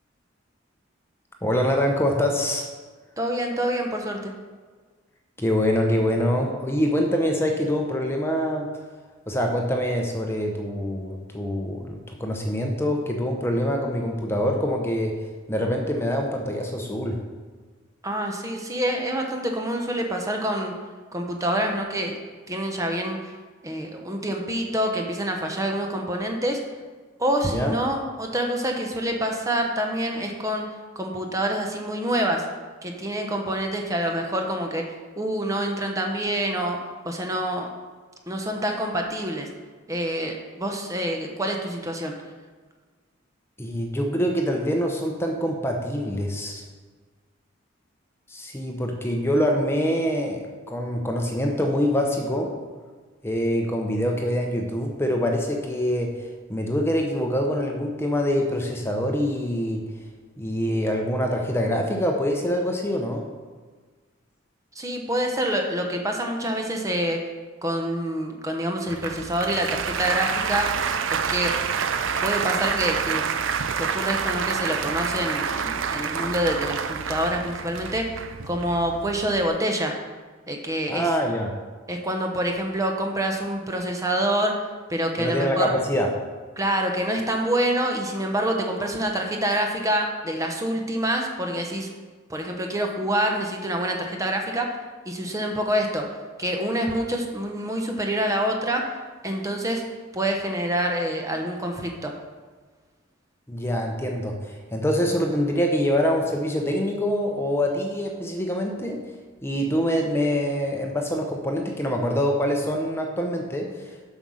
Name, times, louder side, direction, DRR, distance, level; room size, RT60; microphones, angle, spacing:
voice 1, 1.4-2.7 5.4-8.7 9.3-15.2 15.5-17.2 27.4-27.7 43.6-46.6 48.3-52.5 53.2-59.9 60.4-63.3 80.9-81.5 85.2-86.1 103.5-109.0 109.4-114.0, equal, 10° left, 2 dB, 0.8 m, -25 dB
voice 2, 3.2-4.3 18.0-20.7 21.1-22.2 22.5-23.3 23.6-26.6 27.2-30.6 31.0-32.4 32.8-34.8 35.2-36.8 37.0-37.7 38.3-39.5 39.9-42.1 64.8-67.2 67.6-70.7 71.1-71.5 72.2-73.3 73.8-78.1 78.4-79.9 80.5-81.1 81.9-84.5 84.9-85.8 86.6-91.9 92.3-94.7 95.0-96.1 96.4-98.9 99.2-99.8 100.1-102.1, right 1 dB, 15° right, 2 dB, 0.8 m, -26 dB
Applause, 68.9-79.5, right 6 dB, 70° right, 0.5 m, -28 dB
7.6 x 5.5 x 6.3 m, 1.4 s
head